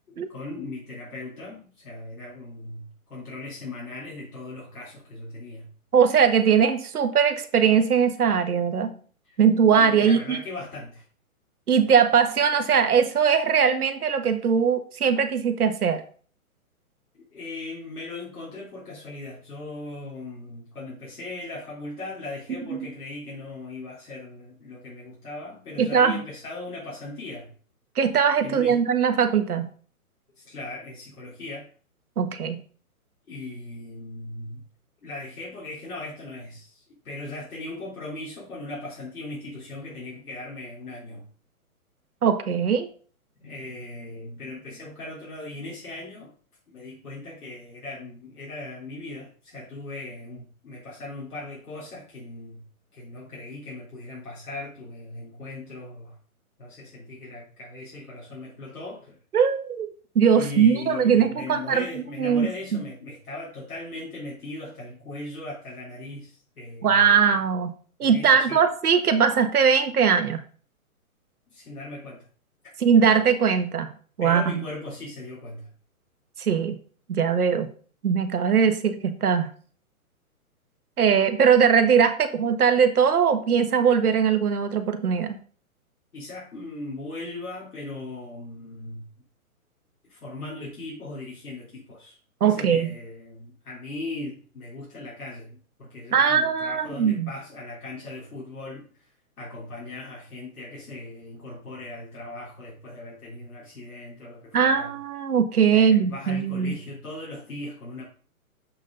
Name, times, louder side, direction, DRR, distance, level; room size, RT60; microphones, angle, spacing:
voice 1, 0.1-5.7 9.2-9.4 9.7-11.0 17.1-27.5 28.4-28.8 30.4-31.7 33.3-34.6 35.0-41.3 43.4-46.3 46.7-52.6 52.9-56.2 56.6-59.2 60.3-67.4 68.0-68.6 71.5-72.3 74.2-75.7 86.1-89.1 90.0-99.1 99.4-104.9 105.7-108.0, left 2 dB, 90° left, -6 dB, 3.7 m, -38 dB
voice 2, 5.9-8.9 9.4-10.4 11.7-16.0 22.7-22.8 25.8-26.2 28.0-29.7 32.2-32.6 42.2-42.9 59.3-59.9 60.1-62.8 66.8-67.7 68.0-70.4 72.8-73.9 74.2-74.4 76.4-76.7 77.1-77.7 78.0-79.5 81.0-85.4 92.4-92.9 96.1-97.3 104.5-106.7, right 7 dB, 85° right, 8 dB, 1.5 m, -20 dB
7.4 x 6.5 x 3.9 m, 0.43 s
hypercardioid pair, 155°, 43 cm